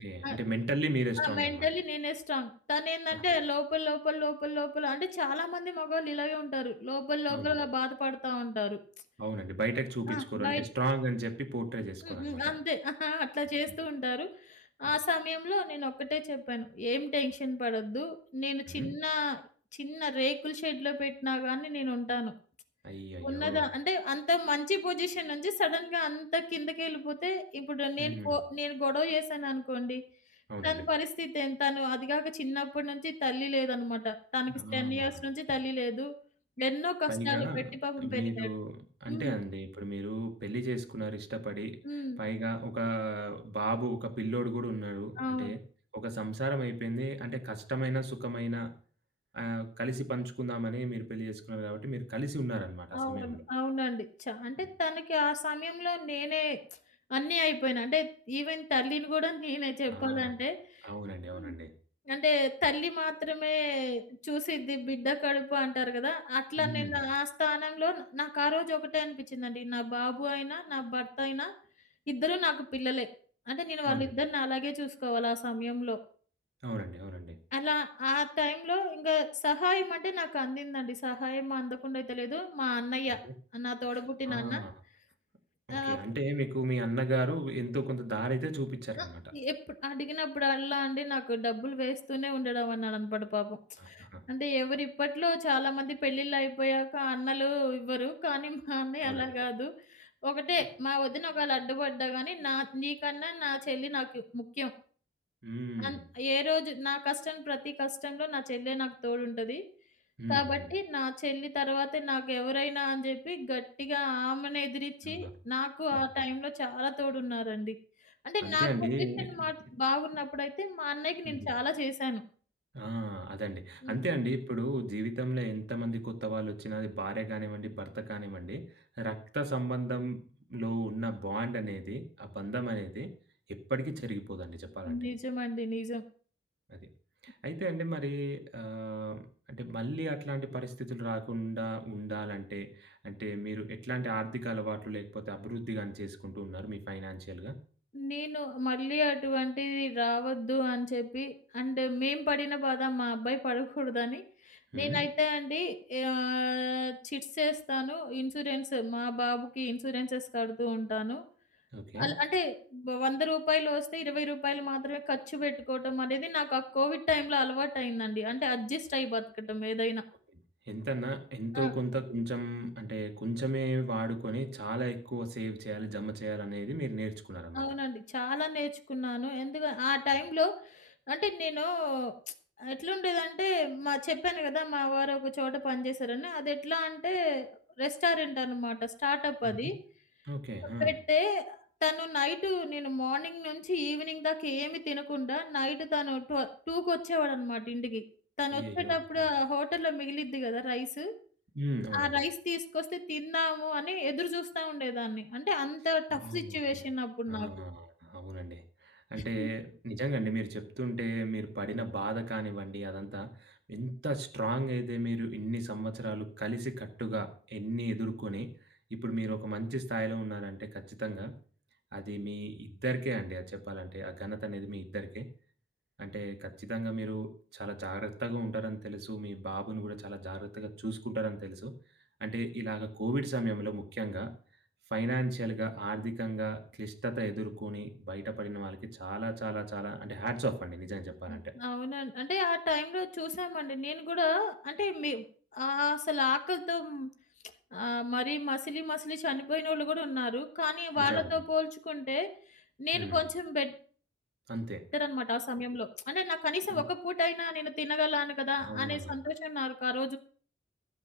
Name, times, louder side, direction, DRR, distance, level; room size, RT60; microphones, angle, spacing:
voice 1, 0.0-1.7 3.1-3.2 7.3-7.6 9.2-12.5 18.7-18.9 22.8-23.6 28.0-28.3 30.5-30.8 34.6-35.2 37.1-37.6 38.0-45.6 45.9-48.7 49.3-53.4 59.9-60.3 60.8-61.7 66.6-67.0 73.9-74.1 76.6-77.4 83.2-83.3 83.9-84.7 85.7-89.2 94.0-94.2 99.0-99.4 105.4-106.0 110.2-110.7 115.0-115.3 115.9-116.0 118.4-119.3 121.2-121.5 122.7-128.7 129.0-130.2 130.5-133.1 133.5-135.0 136.7-136.8 137.2-147.6 154.7-155.0 161.7-162.1 170.7-177.6 189.4-189.7 190.2-190.9 198.5-199.3 201.6-202.2 206.2-206.8 207.3-218.5 218.9-221.3 221.9-225.3 226.0-231.7 232.2-234.3 234.9-241.4 251.0-251.3 252.9-253.2 254.5-254.9 256.7-256.8 258.6-259.2, right 1 dB, 60° right, 6 dB, 1.9 m, -35 dB
voice 2, 1.2-8.8 10.1-10.6 12.0-19.4 19.8-22.3 23.2-30.0 30.6-36.1 36.6-38.5 39.1-39.3 41.8-42.2 45.2-45.6 52.9-56.6 57.1-60.9 61.3-61.5 62.1-71.5 72.1-73.1 73.5-76.0 77.5-83.2 83.5-84.6 85.7-86.0 89.0-89.1 89.3-93.6 93.9-104.7 105.8-109.6 110.3-117.7 118.2-118.7 119.2-122.2 123.8-124.0 134.9-136.0 147.9-161.2 162.0-170.0 171.5-171.7 177.5-182.1 182.6-189.7 190.6-198.0 198.4-201.1 201.9-207.5 209.4-209.5 241.3-245.2 245.5-247.1 247.7-252.3 252.8-253.8 254.9-260.2, left 3 dB, 40° left, 9 dB, 1.2 m, -32 dB
14.0 x 8.0 x 5.9 m, 0.43 s
head